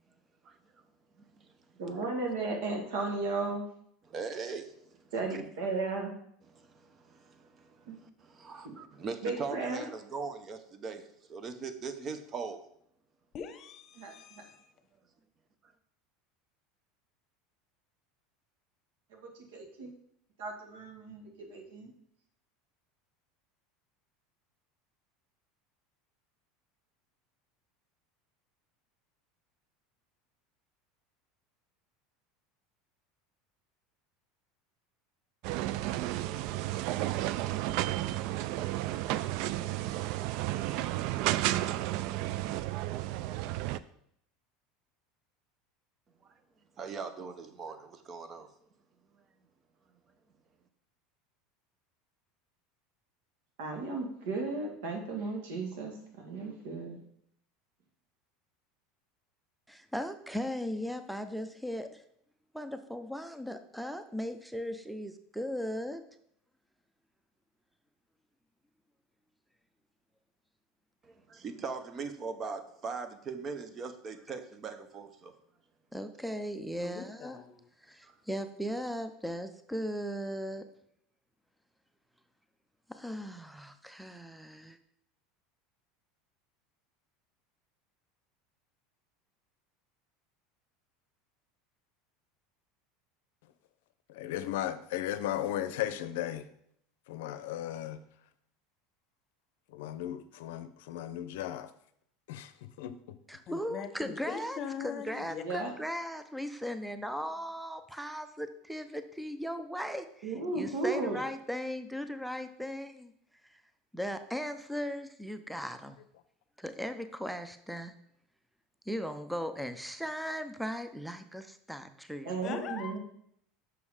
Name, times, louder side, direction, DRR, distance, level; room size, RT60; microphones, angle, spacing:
voice 1, 1.8-3.6 5.1-6.1 7.9-8.0 8.6-8.7 9.2-9.8 14.0-14.1 19.1-19.9 20.4-21.9 53.6-57.0 105.4-105.7 110.2-111.2 122.3-123.0, right 3 dB, 80° right, 2 dB, 1.8 m, -35 dB
voice 2, 4.1-5.1 6.5-11.0 11.3-12.6 46.2-46.3 46.8-48.5 71.0-75.3 78.0-78.1, right 5 dB, 35° right, 9 dB, 0.8 m, -40 dB
voice 3, 13.3-14.7 76.8-77.7 103.5-105.4 122.4-123.0, left 7 dB, 45° left, 8 dB, 0.9 m, -41 dB
sound 1, 35.4-43.8, right 15 dB, 65° right, 0.3 m, -32 dB
voice 4, 59.7-62.0 62.5-66.0 75.9-77.4 77.8-80.7 82.9-84.8 103.3-113.1 113.4-113.5 113.9-116.0 116.6-117.9 118.9-122.4, equal, ahead, 9 dB, 0.6 m, -38 dB
voice 5, 94.1-96.5 97.1-98.0 99.7-101.7 102.3-102.5 102.8-103.2, left 12 dB, 80° left, 13 dB, 0.6 m, -36 dB
6.1 x 5.4 x 4.9 m, 0.70 s
supercardioid pair, 120°, 0 cm